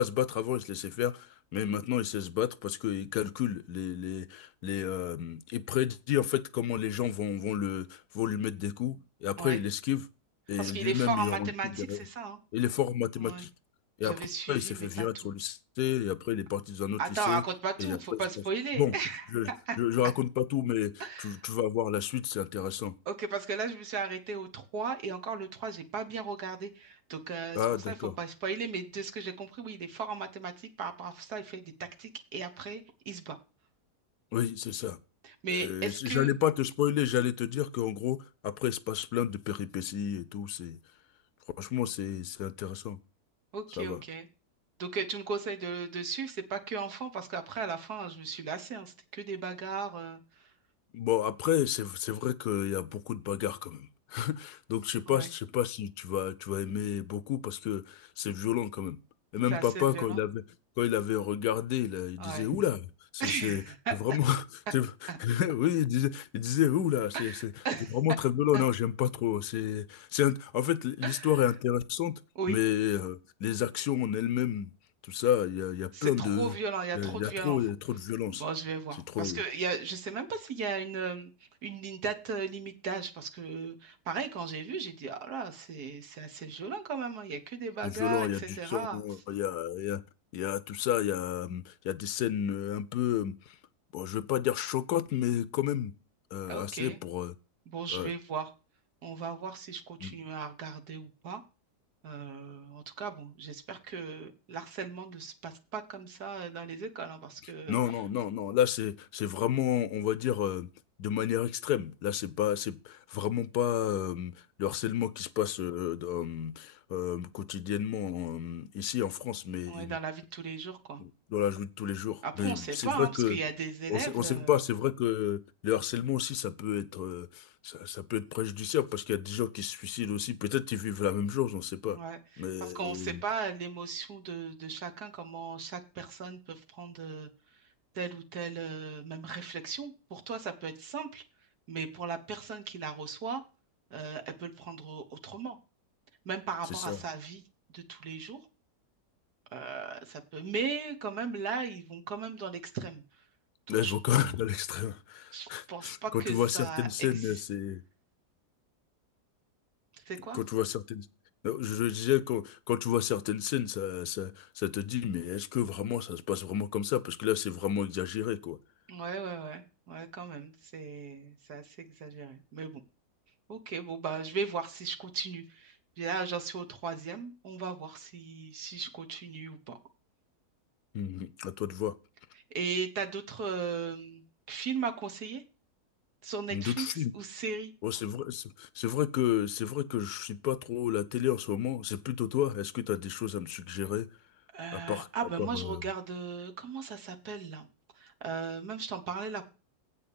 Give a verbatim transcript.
se battre avant, il se laissait faire, mais maintenant il sait se battre parce qu'il calcule les, les, les, euh, il prédit en fait comment les gens vont, vont le, vont lui mettre des coups, et après il Ouais. esquive, et Parce qu'il est lui-même fort en il rentre mathématiques, derrière. c'est ça, hein? Il est fort en Ouais. mathématiques. Et J'avais après, il suivi, s'est fait mais pas virer de son tout. lycée, et après il est parti dans un autre Attends, lycée, raconte pas et tout, faut après, pas ça- spoiler. bon, je, je, je raconte pas tout, mais tu, tu vas voir la suite, c'est intéressant. Ok, parce que là, je me suis arrêtée au trois et encore le trois, j'ai pas bien regardé. Donc, euh, c'est Ah, pour ça, il faut d'accord. pas spoiler. Mais de ce que j'ai compris, oui, il est fort en mathématiques. Par rapport à ça, il fait des tactiques et après, il se bat. Oui, c'est ça. Mais Euh, est-ce J'allais que... pas te spoiler, j'allais te dire qu'en gros, après, il se passe plein de péripéties et tout. C'est Franchement, c'est c'est intéressant. Ok, Ça va. ok. Donc, euh, tu me conseilles de, de suivre, c'est pas que enfant, parce qu'après, à la fin, je me suis lassée, hein. C'était que des bagarres. euh. Bon, après, c'est c'est vrai qu'il y a beaucoup de bagarres quand même. Donc, je sais pas, je Ouais, sais pas si tu vas, tu vas aimer beaucoup parce que c'est violent quand même. Et c'est même assez papa, quand il violent. avait, quand il avait regardé, il, a- il disait, Ouais. oula, c'est c'est- c'est vraiment, c'est- oui, il disait, il disait, oula, c'est c'est- c'est vraiment très violent. Non, j'aime pas trop. C'est, c'est, un- en fait, l'histoire est intéressante, mais Oui, euh, les actions en elles-mêmes, tout ça, il y a, il y a c'est plein trop de, violent, il y a il trop y de a trop, il y violence. a trop de violence. Bon, je vais C'est voir. Parce trop. que il y a, je sais même pas s'il y a une, euh, une, une date euh, limite d'âge. Parce que, pareil, quand j'ai vu, j'ai dit, ah là, c'est, c'est assez violent quand même, hein. Il y a que des C'est bagarres, violent, il y a du sang, et cetera. il y a, il y a, il y a tout ça, il y a, hum, il y a des scènes euh, un peu, euh, bon, je vais pas dire choquantes, mais quand même euh, Ok, assez pour... euh, bon, je ouais. vais voir. On va voir si je continue à regarder ou pas. Euh, en tout cas, bon, j'espère que l'harcèlement ne se passe pas comme ça euh, dans les écoles, hein, parce que, Non, non, non, non, là c'est c'est vraiment, on va dire, euh, de manière extrême. Là, c'est pas, c'est vraiment pas euh, le harcèlement qui se passe euh, dans- euh, quotidiennement euh, ici en France, mais on est dans la vie de tous les jours, quoi. dans la vie de tous les jours. Après, on Mais sait c'est pas, hein, vrai parce qu'il que... y a des On sait, élèves. on sait euh, pas, c'est vrai que le harcèlement aussi, ça peut être, euh, ça, ça peut être préjudiciable parce qu'il y a des gens qui se suicident aussi. Peut-être qu'ils vivent la même chose, on sait pas. Ouais, Mais parce qu'on ne sait pas l'émotion de, de chacun, comment chaque personne peut prendre euh, telle ou telle euh, même réflexion. Pour toi, ça peut être simple, mais pour la personne qui la reçoit, euh, elle peut le prendre autrement. Même par c'est rapport à ça. sa vie de tous les jours, euh, ça peut. Mais quand même, là, ils vont quand même dans l'extrême. Donc, Là, je je, vois quand même à l'extrême. je pense pas Quand tu que vois certaines ça scènes, existe. c'est, C'est quand quoi? tu vois certaines, non, je disais, quand, quand tu vois certaines scènes, ça, ça, ça te dit, mais est-ce que vraiment ça se passe vraiment comme ça? Parce que là, c'est vraiment exagéré, quoi. Ouais, ouais, ouais. Ouais, quand même. C'est, c'est assez exagéré. Mais bon. Ok, bon, bah, je vais voir si je continue. Là, j'en suis au troisième. On va voir si, si je continue ou pas. Mhm. À toi de voir. Et t'as d'autres euh, films à conseiller sur D'autres Netflix films. ou séries? Oh, c'est vrai, c'est c'est vrai que c'est vrai que je suis pas trop la télé en ce moment. C'est plutôt toi. Est-ce que tu as des choses à me suggérer à Euh, part ah, à ben moi, part je euh, regarde. euh, comment ça s'appelle là? Euh, même je t'en parlais là.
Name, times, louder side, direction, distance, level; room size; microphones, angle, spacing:
voice 1, 0.0-10.0 10.5-12.0 12.5-13.5 14.0-14.2 14.5-17.4 17.8-18.2 18.8-18.9 19.3-19.5 19.8-20.9 21.2-22.9 27.6-28.2 34.3-35.0 35.6-40.8 41.6-43.0 43.8-44.0 50.9-59.0 59.3-60.4 60.8-62.8 63.1-63.6 64.0-64.4 64.7-67.5 67.9-72.1 72.5-74.7 75.0-76.5 76.9-78.4 79.1-79.4 87.8-90.0 90.3-93.5 93.9-95.9 96.3-97.3 97.9-98.1 100.0-100.2 107.7-110.7 111.0-114.3 114.6-120.0 121.0-123.4 123.9-132.0 132.4-133.2 146.7-147.0 153.7-157.8 160.3-161.1 161.4-168.6 180.9-182.0 186.5-187.1 187.8-194.1 194.7-195.1 195.4-195.8, left 11 dB, 75° left, 1.1 m, -31 dB
voice 2, 10.6-12.4 13.2-13.5 14.0-15.3 17.0-19.8 21.0-21.4 23.1-33.4 35.2-36.3 43.5-44.3 44.8-50.5 55.1-55.3 59.5-60.2 62.2-62.5 63.2-64.0 65.1-65.2 67.1-68.0 68.5-68.6 71.0-71.4 72.4-72.6 75.9-77.6 78.3-81.3 81.6-89.0 96.5-97.0 97.7-98.5 99.0-101.4 102.0-107.8 119.7-121.0 122.2-124.5 131.9-137.3 138.0-141.2 141.7-143.4 143.9-145.6 146.3-147.4 147.7-148.4 149.5-153.0 153.7-153.9 155.3-157.4 160.1-160.4 168.9-172.8 173.5-179.8 182.5-185.4 186.2-187.7 194.5-197.7 198.0-199.4, right 5 dB, 70° right, 1.8 m, -37 dB
8.3 x 5.7 x 6.8 m
omnidirectional pair, 1.8 m